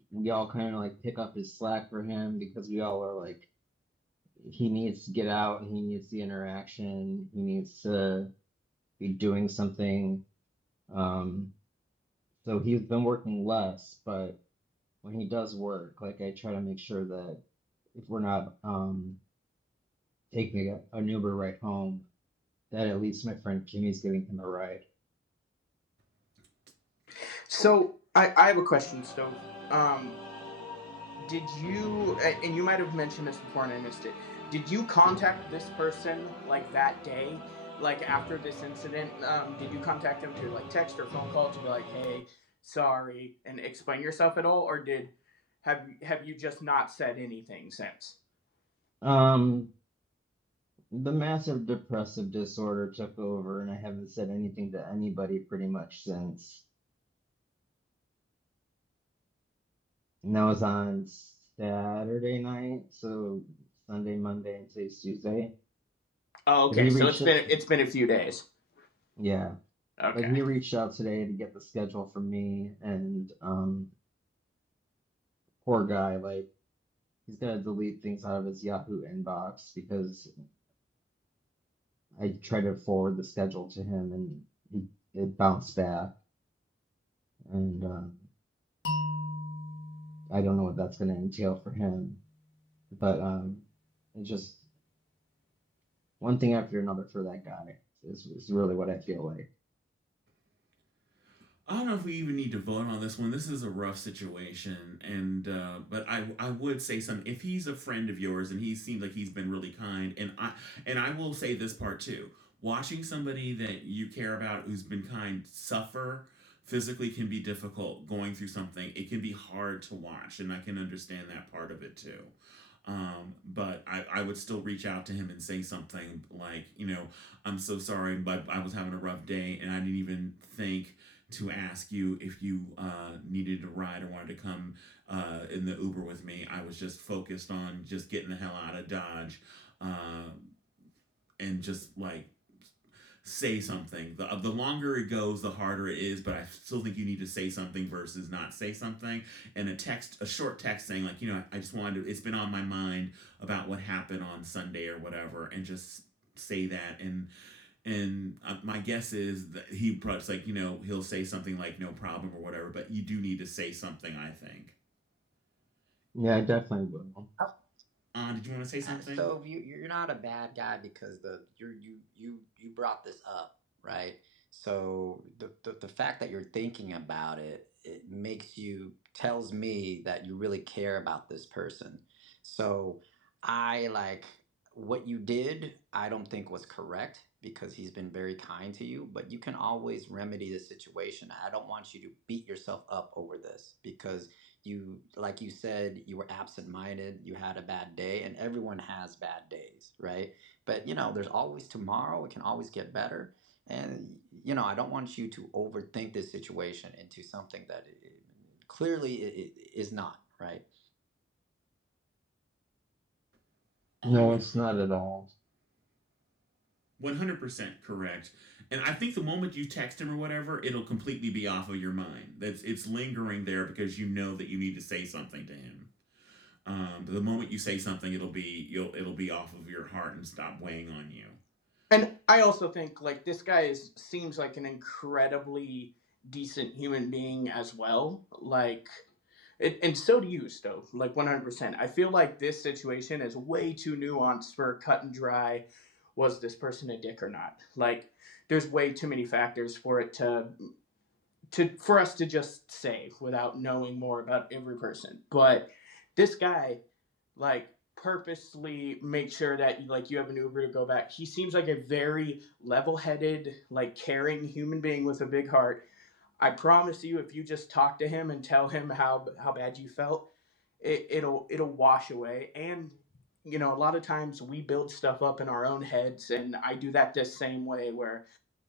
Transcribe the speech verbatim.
we all kind of like pick up his slack for him because we all are like, he needs to get out, he needs the interaction, he needs to be doing something. Um, so he's been working less, but when he does work, like I try to make sure that if we're not um, taking a, an Uber ride home, that at least my friend Kimmy's giving him a ride. So I, I have a question, Stove. Um, did you, and you might have mentioned this before and I missed it, did you contact this person like that day, like after this incident? Um, did you contact them through like text or phone call to be like, hey, sorry, and explain yourself at all? Or did, have, have you just not said anything since? Um, the massive depressive disorder took over and I haven't said anything to anybody pretty much since. And that was on Saturday night, so Sunday, Monday, and today's Tuesday. Oh, okay. So it's been it's been a few days. Yeah. Okay. Like he reached out today to get the schedule from me, and um, poor guy, like he's gonna delete things out of his Yahoo inbox because I tried to forward the schedule to him, and he, it bounced back, and. Um, I don't know what that's going to entail for him, but um, it's just one thing after another for that guy is, is really what I feel like. I don't know if we even need to vote on this one. This is a rough situation, and uh, but I I would say something. If he's a friend of yours and he seems like he's been really kind, and I and I will say this part too. Watching somebody that you care about who's been kind suffer physically can be difficult. Going through something, it can be hard to watch, and I can understand that part of it too. Um, but I, I would still reach out to him and say something like, you know, I'm so sorry, but I was having a rough day, and I didn't even think to ask you if you uh, needed a ride or wanted to come uh, in the Uber with me. I was just focused on just getting the hell out of Dodge, uh, and just like say something. The the longer it goes, the harder it is, but I still think you need to say something versus not say something. And a text, a short text saying like, you know, I just wanted to, it's been on my mind about what happened on Sunday or whatever, and just say that. And and uh, my guess is that he probably like, you know, he'll say something like no problem or whatever, but you do need to say something, I think. Yeah, I definitely will. Uh, did you want to say something? So you you're not a bad guy because the you you you you brought this up, right? So the, the the fact that you're thinking about it, it makes you tells me that you really care about this person. So I like what you did. I don't think was correct because he's been very kind to you, but you can always remedy the situation. I don't want you to beat yourself up over this because you, like you said, you were absent-minded, you had a bad day, and everyone has bad days, right? But, you know, there's always tomorrow. It can always get better. And, you know, I don't want you to overthink this situation into something that it, clearly it, it is not, right? No, it's not at all. one hundred percent correct. And I think the moment you text him or whatever, it'll completely be off of your mind. That's it's lingering there because you know that you need to say something to him. Um, but the moment you say something, it'll be you'll it'll be off of your heart and stop weighing on you. And I also think like this guy is seems like an incredibly decent human being as well. Like, it, and so do you, Stove. Like one hundred percent. I feel like this situation is way too nuanced for cut and dry. Was this person a dick or not? Like, there's way too many factors for it to, to for us to just say without knowing more about every person. But this guy, like, purposely make sure that like you have an Uber to go back. He seems like a very level-headed, like caring human being with a big heart. I promise you, if you just talk to him and tell him how how bad you felt, it, it'll it'll wash away. And you know, a lot of times we build stuff up in our own heads, and I do that the same way where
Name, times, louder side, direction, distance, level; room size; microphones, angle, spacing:
voice 1, 0.1-3.3 4.4-8.3 9.0-10.2 10.9-11.5 12.5-14.3 15.0-17.4 17.9-19.1 20.3-22.0 22.7-24.8 49.0-49.7 50.9-56.6 60.2-61.3 61.6-63.4 63.9-65.5 66.7-67.3 69.2-69.6 70.1-73.9 75.7-76.4 77.3-80.5 82.2-84.4 84.7-84.8 85.1-86.1 87.5-88.1 90.3-92.2 93.0-93.6 94.1-94.5 96.2-97.7 98.0-99.4 166.1-167.3 214.0-215.3, right 1 dB, 10° right, 0.4 m, -31 dB
voice 2, 27.1-29.4 29.7-30.2 31.2-34.1 34.5-37.4 37.8-42.2 42.7-45.1 45.6-48.1 66.5-68.4 70.0-70.3 231.9-235.9 236.2-239.0 239.6-245.6 246.2-247.5 247.8-248.0 248.2-250.7 251.5-255.6 256.2-256.8 257.4-257.6 258.0-262.4 262.6-265.8 266.4-270.2 270.8-272.9 273.5-278.2, left 3 dB, 55° left, 0.5 m, -29 dB
Epic chorus-song (no flangerfx problem in cell phones), 28.8-42.2, left 1 dB, 25° left, 1.4 m, -42 dB
sound 1, 88.8-91.8, left 1 dB, 75° left, 1.1 m, -37 dB
voice 3, 101.7-112.3 112.6-116.2 116.7-122.2 122.5-130.3 130.6-140.4 141.4-142.2 143.0-156.0 156.4-164.7 168.1-169.2 214.0-214.4 217.0-225.8 226.3-231.3, right 2 dB, 60° right, 1.0 m, -36 dB
voice 4, 168.8-173.5 173.8-174.2 174.5-183.0 183.4-184.4 184.8-199.7 200.0-203.3 203.7-208.2 208.7-210.6, right 6 dB, 90° right, 0.4 m, -37 dB
5.2 x 2.6 x 2.3 m
head